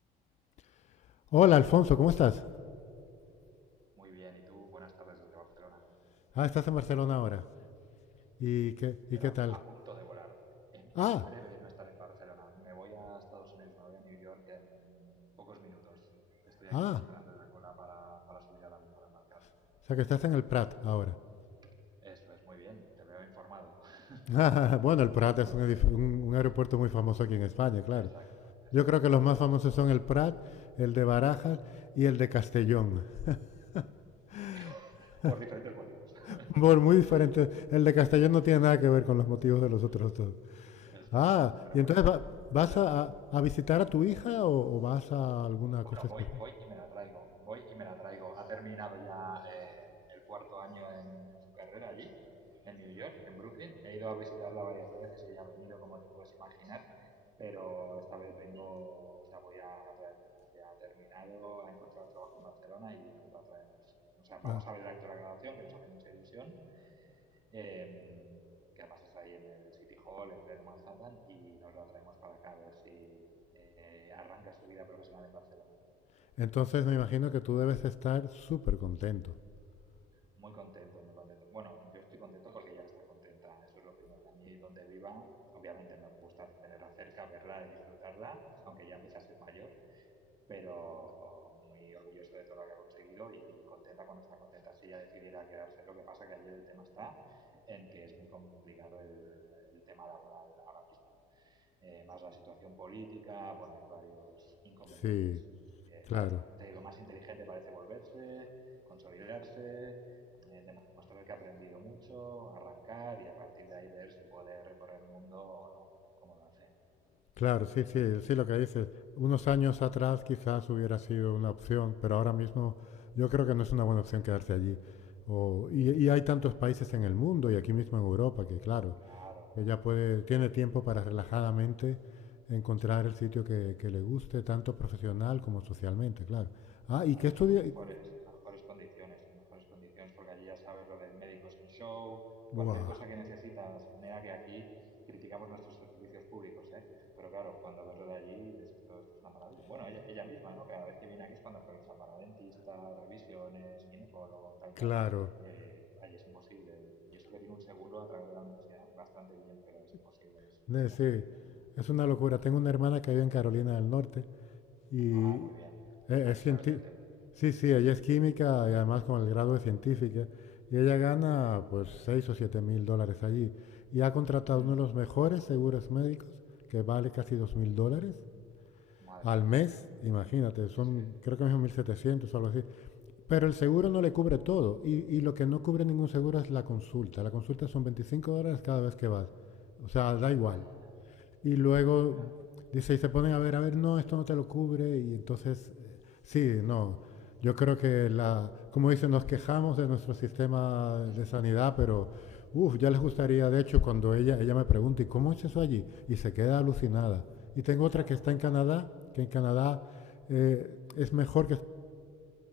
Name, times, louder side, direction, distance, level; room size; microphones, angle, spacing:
voice 1, 1.3-2.4 6.4-7.4 8.4-9.6 10.9-11.3 16.7-17.1 19.9-21.2 24.3-28.1 28.7-33.4 33.7-33.9 34.3-34.7 35.2-35.4 36.2-46.1 64.4-64.6 76.4-79.3 105.0-105.4 106.1-106.4 117.4-122.7 123.2-124.8 125.3-128.9 129.6-132.0 132.5-136.5 136.9-137.7 142.5-142.9 154.8-155.3 160.7-161.3 161.8-164.2 164.9-165.5 166.1-166.8 167.4-170.3 170.7-176.3 176.7-178.2 179.2-182.9 183.3-189.3 189.8-190.6 191.4-192.3 192.7-196.0 196.3-197.0 197.4-207.2 207.6-209.9 210.3-211.6, left 11 dB, 50° left, 0.6 m, -29 dB
voice 2, 4.0-5.8 8.6-8.7 9.1-10.3 10.7-19.4 22.0-24.2 25.5-25.6 26.4-26.5 28.0-28.8 29.3-29.4 34.4-36.7 37.1-37.2 40.9-41.2 41.6-42.3 42.5-42.9 43.3-43.5 45.8-52.1 52.6-57.1 57.4-63.8 64.2-68.4 68.8-73.3 73.5-75.7 80.3-85.2 85.5-88.4 88.6-90.1 90.5-101.0 101.3-105.3 105.9-106.3 106.6-115.9 116.2-116.7 126.4-126.5 129.0-129.5 137.2-142.2 142.5-144.7 145.1-161.4 165.1-165.8 166.2-167.0 174.5-174.9 179.0-179.5 180.7-181.1 190.4-190.9 192.0-192.3 201.0-201.4 207.9-208.5, right 3 dB, 30° right, 3.9 m, -49 dB
27.5 x 26.5 x 8.0 m
cardioid pair, 135°, 15 cm